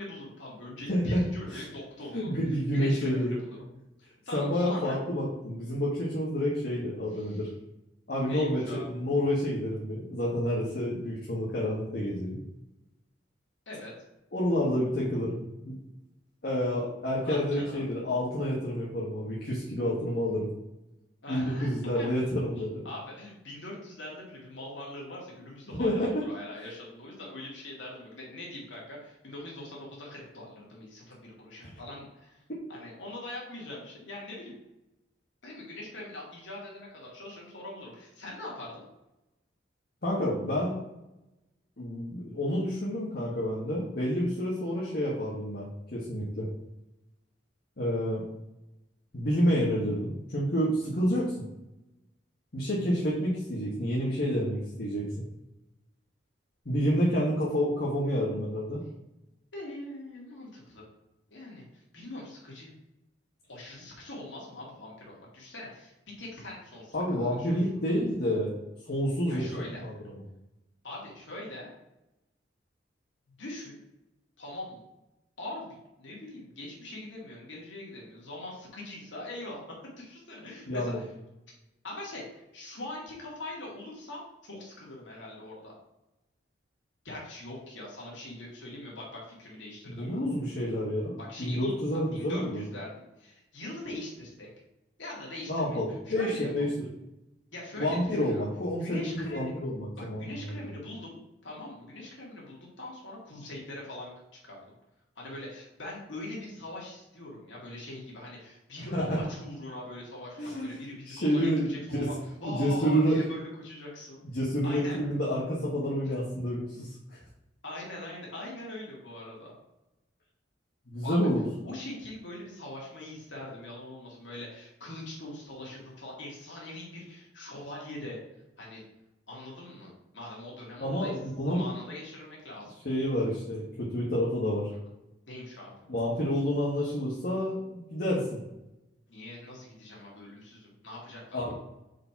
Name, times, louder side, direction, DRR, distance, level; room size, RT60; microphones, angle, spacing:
voice 1, 0.0-3.7 4.0-5.0 7.1-7.5 8.3-9.0 13.7-13.9 17.2-17.8 21.2-22.3 22.6-32.4 32.7-34.5 35.4-38.8 59.5-60.8 61.3-62.7 63.5-67.5 69.3-69.8 70.8-71.7 73.4-73.8 74.4-74.8 75.4-79.6 80.0-81.1 81.8-85.7 87.0-90.2 91.2-91.7 92.1-94.5 95.0-96.8 97.5-98.4 98.8-99.6 100.0-101.1 101.4-104.1 104.4-104.6 105.2-114.2 114.6-115.0 117.6-119.5 121.0-121.2 121.6-128.8 129.3-132.7 135.3-135.9 139.1-141.4, left 1 dB, 80° left, -3 dB, 2.1 m, -42 dB
voice 2, 0.9-1.2 1.5-1.6 2.1-3.3 4.3-7.5 8.1-12.4 14.3-15.7 16.4-20.5 21.3-22.8 25.8-26.2 40.0-40.8 41.8-45.6 45.9-46.5 47.8-48.2 49.1-51.3 52.5-55.0 56.6-58.8 66.9-68.5 68.9-69.4 69.8-69.9 80.7-81.0 89.9-92.6 95.5-96.7 97.8-100.7 108.8-109.2 110.4-111.6 112.0-112.1 112.4-113.1 114.3-116.9 120.9-121.4 130.8-131.6 132.8-134.7 135.9-138.4 141.3-141.5, equal, 55° left, -6 dB, 1.5 m, -29 dB
5.0 x 4.3 x 5.8 m, 0.91 s
head